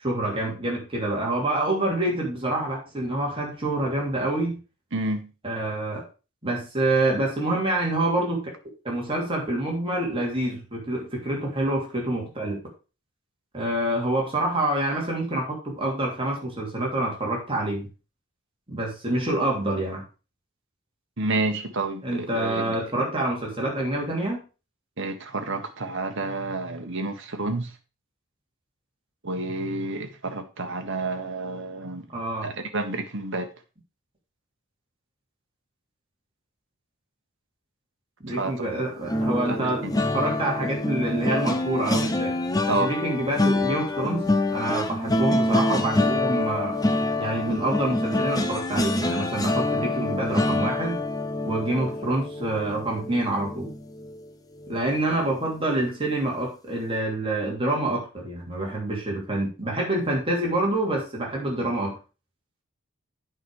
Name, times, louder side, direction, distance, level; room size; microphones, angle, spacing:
voice 1, 0.0-4.6 5.4-6.0 6.4-8.5 8.8-12.6 13.5-17.9 18.7-20.0 22.0-24.4 32.1-32.5 38.2-39.8 40.1-42.3 42.8-46.8 47.2-51.0 51.4-53.7 54.7-61.9, right 1 dB, 25° right, 2.8 m, -27 dB
voice 2, 4.9-5.3 21.2-22.8 25.0-27.8 29.2-32.1 32.4-33.5 38.3-38.5 39.5-39.7 42.7-42.9, right 2 dB, 55° right, 1.4 m, -29 dB
sound 1, 39.1-54.2 54.6-54.9 55.2-55.4, left 2 dB, 15° left, 0.7 m, -26 dB
9.0 x 5.2 x 4.9 m
head